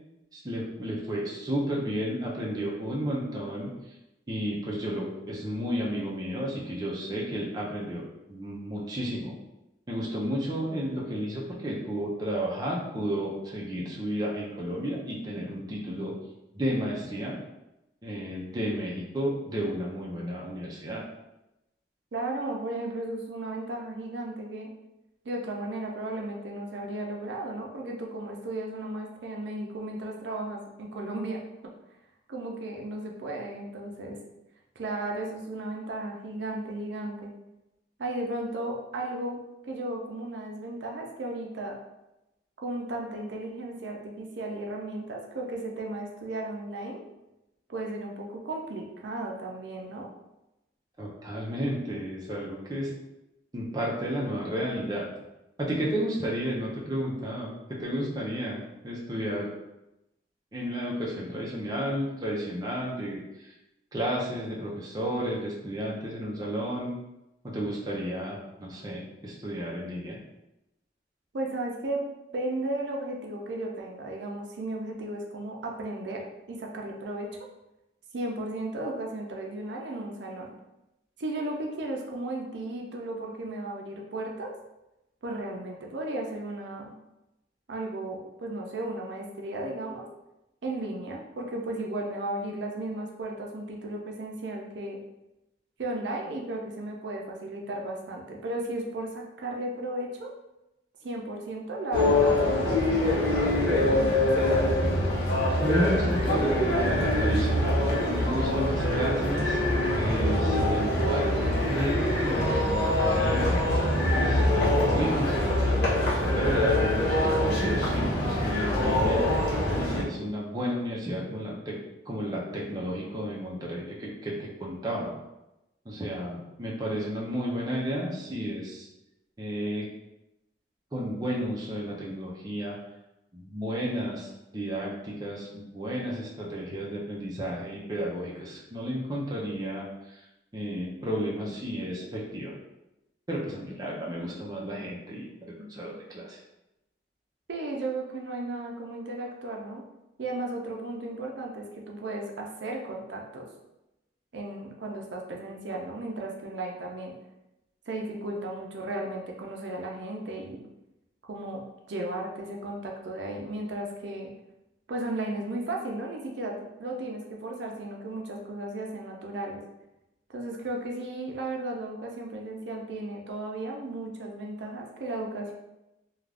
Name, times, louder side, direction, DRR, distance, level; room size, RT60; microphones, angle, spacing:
voice 1, 0.3-4.0 4.3-9.3 9.9-16.1 16.5-17.4 18.0-21.0 51.0-52.9 53.5-55.1 55.6-59.5 60.5-63.5 63.9-66.9 67.4-70.2 105.6-109.6 110.0-113.6 114.2-115.8 116.2-119.2 119.5-121.8 122.0-125.1 125.8-128.9 129.4-129.9 130.9-132.8 133.3-140.2 140.5-142.5 143.3-146.4, equal, 20° right, -4 dB, 0.5 m, -32 dB
voice 2, 22.1-24.7 25.2-31.4 32.3-34.2 34.8-37.3 38.0-41.8 42.6-47.0 47.7-50.1 71.3-72.0 72.3-77.3 78.1-80.5 81.2-84.5 85.2-86.9 87.7-90.1 90.6-95.0 95.8-100.3 101.0-103.4 103.7-104.3 147.5-149.8 150.2-153.5 154.3-157.1 157.9-160.6 161.2-164.3 164.9-169.6 170.3-175.5, right 2 dB, 90° right, 0 dB, 0.5 m, -35 dB
sound 1, 101.9-120.0, left 1 dB, 70° left, 0.9 m, -24 dB
2.4 x 2.4 x 3.3 m, 0.93 s
head